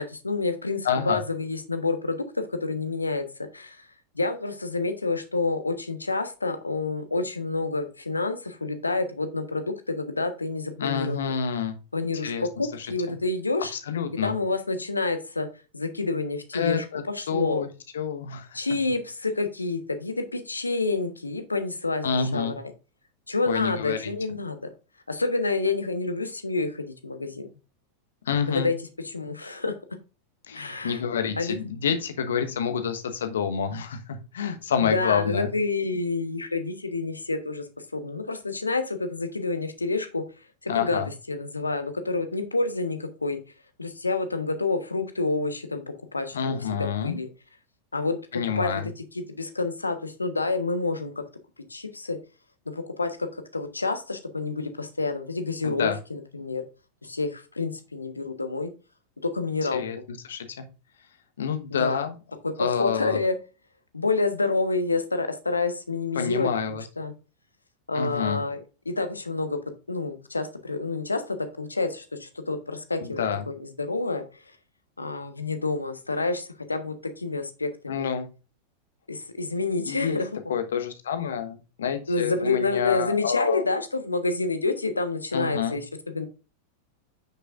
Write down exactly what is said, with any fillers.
То есть, ну, у меня, в принципе, Ага. базовый есть набор продуктов, который не меняется. Я просто заметила, что очень часто, ом, очень много финансов улетает вот на продукты, когда ты не запланировал. Мгм. Планируешь Интересно, покупки, и вот слушайте. ты идешь, и Абсолютно. там у вас начинается закидывание в тележку. Это то, Пошло сё. чипсы какие-то, какие-то печеньки, и понеслась душа в Мгм. рай. Чё Ой, не надо, чё не говорите. надо. Особенно я не х не люблю с семьей ходить в магазин. Мгм. Догадайтесь, почему. Не говорите. Они Дети, как говорится, могут остаться дома. Самое Да, ну главное. так и их родители не все тоже способны. Ну, просто начинается вот это закидывание в тележку всякой Ага. гадости, я называю, ну, которой вот ни пользы никакой. То есть я вот там готова фрукты, овощи там покупать, чтобы они всегда Мгм. были. А вот покупать вот Понимаю. эти какие-то без конца, то есть, ну да, и мы можем как-то купить чипсы, но покупать как как-то вот часто, чтобы они были постоянно. Вот эти Да. газировки, например. То есть я их, в принципе, не беру домой, тока минералку. Интересно, слушайте. Ну Да, да, такой подход, а э, более здоровый. Я стара стараюсь минимизировать, Понимаю потому вас. что, Мгм. а, и так очень много пот ну, часто при ну, не часто так получается, что что-то вот проскакивает Да. такое нездоровое, а, вне дома. Стараешься хотя бы вот такими аспектами Ну. из изменить. Есть такое то же самое. Вы Знаете, у запр на на меня, замечали, а да, что в магазин идёте, и там начинается Мгм. еще особен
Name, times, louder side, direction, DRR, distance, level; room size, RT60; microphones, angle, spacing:
voice 1, 0.0-3.2 3.5-3.9 4.1-11.3 11.9-13.7 14.2-15.5 15.7-16.8 17.1-17.7 18.5-22.5 23.3-24.7 25.1-27.6 28.5-28.7 29.0-29.7 30.5-31.0 31.4-31.6 34.8-37.7 37.9-40.2 40.7-43.4 43.8-45.8 46.1-47.3 47.9-51.2 51.7-52.2 52.7-53.3 53.5-56.6 57.0-58.7 59.2-59.8 61.8-62.0 62.4-63.3 63.9-67.1 67.9-68.6 68.8-69.6 69.9-74.4 75.0-78.1 79.1-80.6 82.1-86.3, left 3 dB, 80° left, 8 dB, 1.2 m, -28 dB
voice 2, 0.8-1.2 10.8-11.8 12.2-12.4 12.8-13.1 13.7-14.4 16.5-17.0 17.3-17.7 17.9-18.6 22.0-22.6 23.5-24.1 28.3-28.7 30.5-35.5 40.7-41.1 46.3-47.2 48.3-48.9 55.6-56.0 59.6-60.0 60.3-60.6 61.4-62.1 62.6-63.2 66.1-66.8 67.9-68.4 73.0-73.4 77.9-78.3 79.8-80.2 80.5-83.6 85.3-85.8, left 7 dB, 65° left, 8 dB, 1.2 m, -28 dB
10.0 x 6.8 x 2.5 m, 0.33 s
figure-of-eight pair, 90°, 0 cm